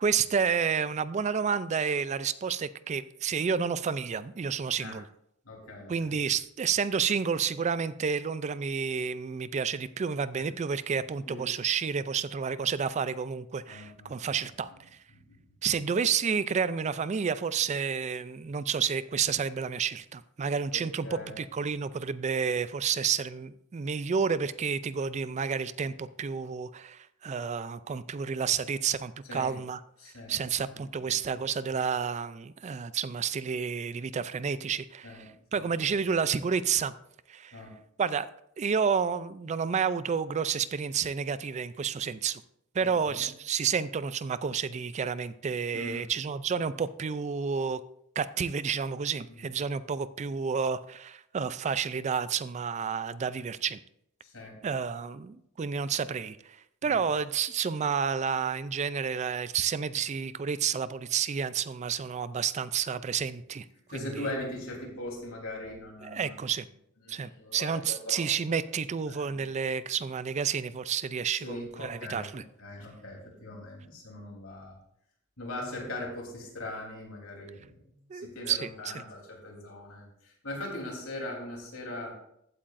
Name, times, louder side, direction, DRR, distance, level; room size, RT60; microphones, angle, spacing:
voice 1, 0.0-5.0 5.9-14.7 15.6-29.8 30.3-36.9 37.3-37.6 38.0-38.3 38.6-42.4 42.7-47.8 48.2-53.8 54.6-63.7 63.9-64.1 66.0-66.7 67.1-72.4 78.1-78.7 78.9-79.0, right 6 dB, 35° right, 15 dB, 0.4 m, -30 dB
voice 2, 5.4-6.1 10.3-10.5 11.2-11.4 13.7-14.3 15.3-15.4 20.7-21.4 29.3-29.6 30.0-30.3 30.6-31.4 35.0-35.3 35.6-35.7 37.5-37.7 42.8-43.3 45.7-46.0 49.3-49.5 54.2-54.6 56.8-57.0 63.9-66.4 67.0-68.3 69.0-69.4 71.3-72.2 72.6-74.8 75.4-77.8 78.1-82.1, left 1 dB, 90° left, -1 dB, 3.4 m, -40 dB
15.0 x 8.6 x 2.6 m, 0.75 s
head